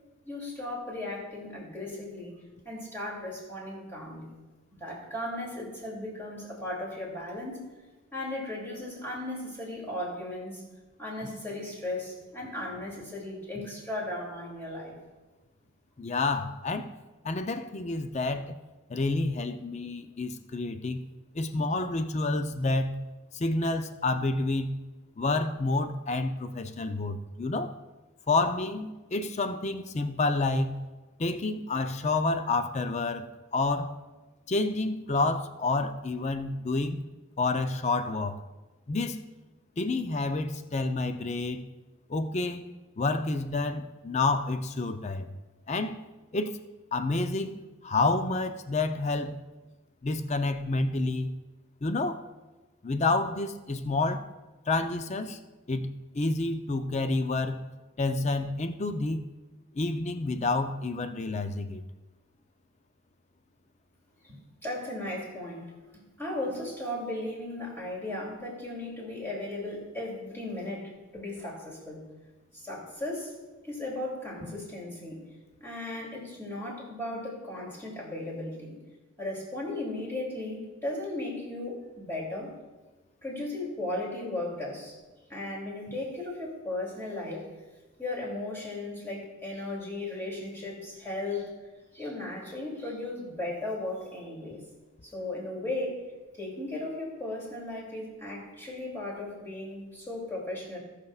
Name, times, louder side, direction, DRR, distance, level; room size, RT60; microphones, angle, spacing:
voice 1, 0.2-2.4 2.6-4.3 4.7-7.6 8.1-10.6 11.0-15.0 64.2-64.3 64.6-72.0 72.5-73.3 73.6-75.2 75.6-78.8 79.2-82.5 83.2-84.9 85.3-87.5 88.0-91.5 91.9-94.6 95.0-96.1 96.4-100.8, left 1 dB, 10° left, -4 dB, 2.6 m, -36 dB
voice 2, 16.0-16.9 17.2-18.6 18.9-21.0 21.3-23.0 23.3-24.7 25.2-27.7 28.3-30.8 31.2-34.0 34.5-37.0 37.4-38.4 38.9-39.2 39.8-41.7 42.1-42.6 43.0-45.3 45.7-45.9 46.3-46.6 46.9-47.6 47.8-49.4 50.0-51.3 51.8-52.2 52.8-54.3 54.7-55.4 55.7-57.6 58.0-59.2 59.7-61.8, left 3 dB, 30° left, 9 dB, 0.5 m, -29 dB
20.0 x 6.6 x 2.4 m, 1.2 s
head